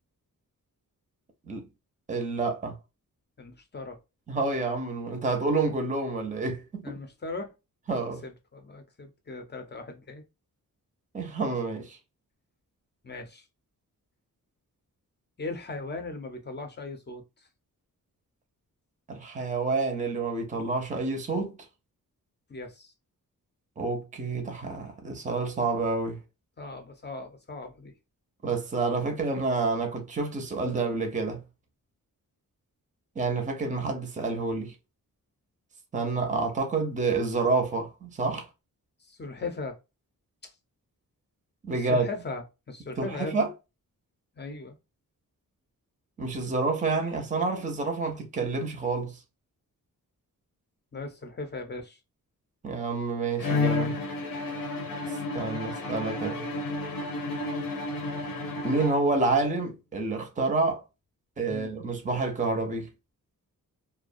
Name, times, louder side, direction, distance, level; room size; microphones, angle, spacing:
voice 1, 2.1-2.8 4.3-7.0 7.9-8.2 11.1-12.0 19.1-21.6 23.8-26.2 28.4-31.4 33.2-34.7 35.9-38.5 41.6-42.0 43.0-43.5 46.2-49.2 52.6-54.0 55.3-56.5 58.6-60.8 61.4-62.9, right 3 dB, 20° right, 0.6 m, -28 dB
voice 2, 3.4-4.0 6.8-7.5 8.2-10.2 13.0-13.4 15.4-17.5 22.5-22.9 26.6-27.9 39.0-39.8 40.4-40.5 41.8-43.4 44.4-44.8 50.9-52.0 61.5-61.7, left 3 dB, 30° left, 0.6 m, -38 dB
Bowed string instrument, 53.4-59.4, left 3 dB, 75° left, 0.7 m, -31 dB
2.4 x 2.1 x 2.5 m
wide cardioid pair, 140°, 34 cm